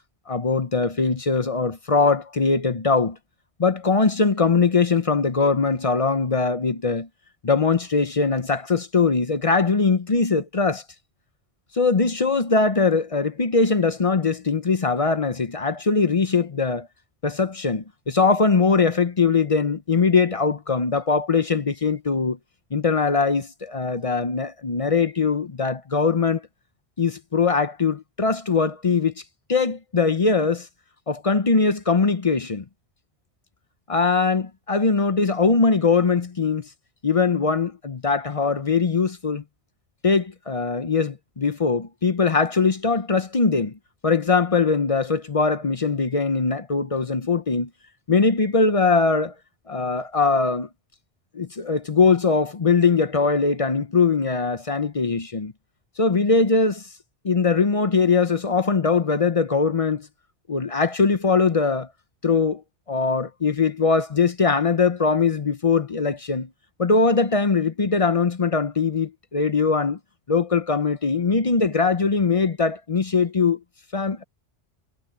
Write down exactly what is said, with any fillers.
about the features or fraud created doubt. But constant communication from the governments along the with the demonstration and success stories uh, gradually increase the trust. So this shows that a, re- a reputation does not just increase awareness; it actually reshape the perception. It's often more effectively than immediate outcome. The population begin to internalize uh, the na- narrative that government is proactive, trustworthy, which take the years of continuous communication. And have you noticed how many government schemes, even one that are very useful, take uh, years before people actually start trusting them? For example, when the Swachh Bharat mission began in two thousand fourteen, many people were uh, uh, its, its goals of building a toilet and improving uh, sanitation. So villages in the remote areas is often doubt whether the governments will actually follow the through or if it was just another promise before the election. But over the time, repeated announcement on T V, radio, and local community meeting, they gradually made that initiative fam-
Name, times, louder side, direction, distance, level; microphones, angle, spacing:
voice 1, 0.3-3.2 3.6-7.1 7.4-10.8 11.7-16.9 17.2-22.4 22.7-26.4 27.0-29.1 29.5-30.7 31.1-32.6 33.9-36.7 37.0-39.4 40.0-43.7 44.0-47.7 48.1-49.3 49.7-50.7 51.3-55.5 56.0-56.8 57.2-60.1 60.5-61.9 62.2-62.6 62.9-66.5 66.8-70.0 70.3-73.6 73.9-74.2, left 4 dB, 35° left, 0.7 m, -21 dB
omnidirectional pair, 1.2 m